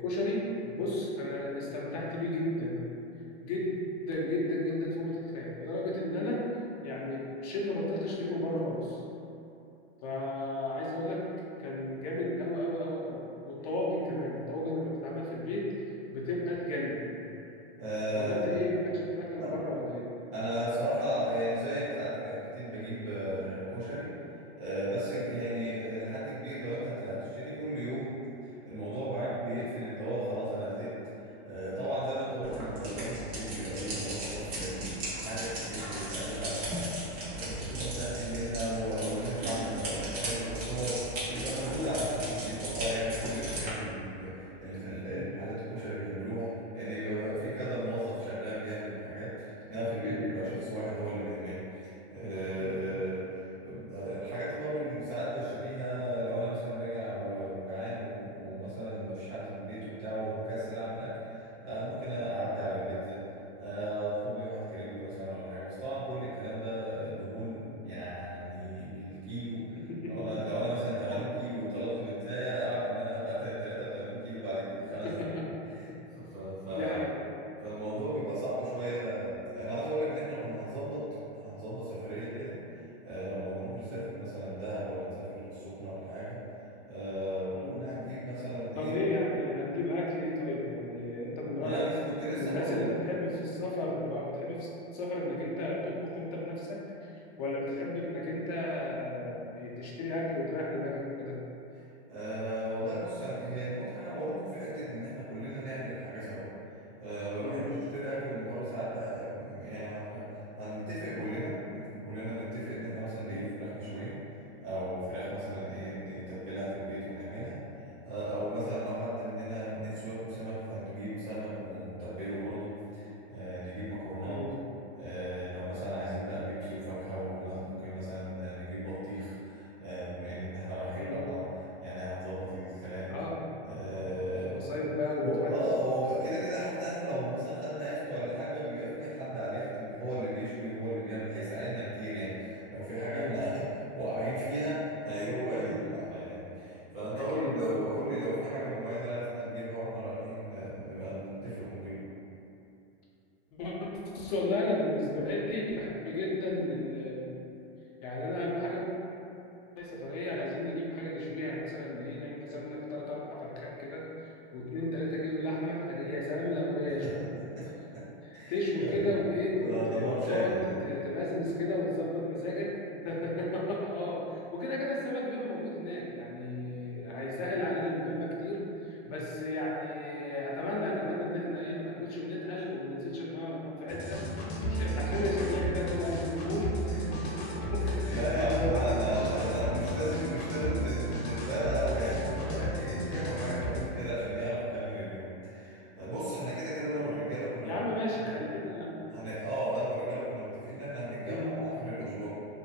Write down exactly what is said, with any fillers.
كشري بص انا استمتعت بيه جدا جدا جدا جدا فوق ما تتخيل، لدرجه ان انا يعني شبه بطلت اشتريه من بره خالص. فعايز اقول لك كان جامد قوي قوي قوي قوي. والطواجن كمان، الطواجن لما بتتعمل في البيت بتبقى تجنن. ولا انت ايه، مالكش في الاكل من بره ولا ايه؟ انا صراحة يعني زيك ساعات في حاجتين بجيب آه، كشري. آه، بس يعني لحد كبير لو انت هت- هتشتري كل يوم الموضوع معاك بيقفل، اللي هو خلاص انا زهقت. آه، طبعا زي ما انت قلت المكونات كتير بيبقى فيه بطاطس، فيه حاجات كتير بتعملها بتكون متأكد منها، ولو ينفع مش بس هو بيبقى موجود على فكرة في البقايا يعني في كل الأماكن ال- اللي في ال- محلات الكشري بيعملوها، يعني بيبقى في كذا موظف شغال بيعمل الحاجات، انما في البيت بيبقى شخص واحد هو اللي بيعمله. أه الحاجات برضو اللي ساعات بشتريها لو انا مثلا راجع و- وجعان و- ومثلا مفيش حد في البيت وبتاع ومكسل اعمل اكل، لا ممكن اعدي على البيتزا، آه، اطلب لي واحد كريب مثلا ولا حاجه. بس طبعا كل الكلام ده دهون يعني بالكيلو. لو انا لو انا مثلا ثمانين كيلو وطلبت بيتزاية اعرف ان انا هبقى ثلاثة وثلاثين كيلو بعد خمس سنين. ف ف دي حقيقة. فالموضوع بيبقى صعب شويه. انا عاوز اقول لك ان احنا كنا هنظبط هنظبط سفريه كده، آه، لما بنروح نسافر مثلا دهب ولا نسافر السخنه ولا حاجه، آه، وكنا هنجيب مثلا طب ايه. ليه يعني هتجيب اكل ايه طيب؟ يعني انت من ما انا رأيك لسه كنت من لسه الناس هقول اللي لك. بتحب في السفر، اه بتحب في السفر انك انت تطبخ انت بنفسك، ولا بتحب انك انت تشتري اكل وتريح دماغك وكده؟ أه والله بص، أنا هي المتعة برضو في حتة إن إحنا كلنا نعمل الحاجة سوا. أه ما امم. بحبش أشتري أكل من بره ساعات بقى، يعني هن هنتفق كلنا ممكن كلنا نتفق إن إحنا مثلا نجيب فراخ نشويها، أو فراخ مثلا إيه نتبلها في البيت ونعملها. أه أو مثلا لو حد مننا نفسه ياكل سمك فنجيب سمك ونتبله برضو. أه نجيب مكرونات. امم. أه لو مثلا عايزين بقى بيبسي وفاكهة ولا ممكن مثلا نجيب بطيخ، أه بما إن إحنا رايحين امم. بقى يعني هنظبط الكلام. اه. اه. مصايف بقى و- وتودي. آه، هو كده كده حتى احنا لو مثلا خدنا يخت ولا حاجه بيبقى في حد على اليخت هو اللي بيشوي وهو اللي بيعمل، هيساعدنا كتير يعني. لو في حاجه امم. احنا واقعين فيها هيروق هيلحقنا يعني. فانت قول اكيد اه. لو قول لي لو في حاجه مميزه عايزنا نجيبها واحنا رايحين، آه، نبقى نتفق ونجيبها. بص والله انا بالنسبه لي بحب جدا ال... يعني انا اهم حاجه في أي سفريه عايزين نجيب حاجه نشويها، يعني مثلا ايه نعمل حسابنا في ثلاث اربع فرخات كده و2 تلاتة كيلو لحمه، يا سلام لو رايق تشوي كده وايه ده وت- دمار وتقعد خامل ده. ت- تمزمز كده وتظبط مزاجك. اه. وكده كده السمك بيبقى موجود هناك، يعني هيسهل علينا المهمة كتير. بس يعني اتمنى اتمنى ان احنا ايه ما ناكلش ونتقل وما ننزلش الميه ولا ننام في حتة، عشان هتفرس هناك ده كده قلب الدهون. لا يا عم لا لا لا لا، مش لازم مش لازم ن- نتبالغ قوي يعني، برضه يعني ياكل حاجه خفيفه كده عشان يعرف يكمل اليوم. بص احنا كده كده انا والرجاله كنا يا عم ماشي، خلينا. هن... اه انا والرجاله كنا متفقين ان احنا هنتجمع مم. اخر الاسبوع.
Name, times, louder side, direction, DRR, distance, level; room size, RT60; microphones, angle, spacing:
voice 1, 0.0-2.8 3.4-3.7 4.1-6.4 6.8-9.0 10.0-11.2 11.6-15.7 16.1-17.1 18.1-20.1 45.1-45.3 47.4-47.5 50.0-50.2 52.6-52.8 67.6-67.8 69.8-70.3 71.1-71.3 75.0-75.8 76.7-77.1 83.9-84.1 87.5-87.7 88.8-91.9 92.4-101.4 107.4-107.7 113.3-113.4 124.2-124.6 131.0-131.2 133.1-133.4 133.9-134.0 134.5-135.5 143.1-143.3 145.4-145.8 147.1-147.5 153.5-157.2 158.0-158.8 159.8-167.2 168.2-189.0 189.3-189.4 189.7-189.8 191.3-191.4 197.6-199.1 201.2-201.5, left 1 dB, 40° left, -4 dB, 0.4 m, -34 dB
voice 2, 17.8-18.6 19.4-19.5 20.3-24.1 24.6-28.1 28.4-63.2 63.6-69.6 70.1-75.3 75.7-75.8 76.1-76.9 77.6-81.0 81.4-82.6 83.0-86.4 86.9-88.9 91.6-92.9 101.7-101.8 102.1-106.5 107.0-114.2 114.6-117.6 118.0-124.4 124.9-131.4 131.8-133.1 133.6-134.7 135.2-152.0 167.0-167.7 167.9-168.0 168.3-168.5 168.8-168.9 169.5-170.6 185.2-185.3 187.1-187.3 187.8-197.7 198.2-198.5 199.1-202.3, right 1 dB, 25° right, -14 dB, 0.5 m, -35 dB
sound 1, 32.4-43.7, right 1 dB, 65° right, 1.0 m, -37 dB
sound 2, 183.9-193.9, equal, 70° left, 0.7 m, -33 dB
2.5 x 2.1 x 2.6 m, 2.8 s
supercardioid pair, 160°, 33 cm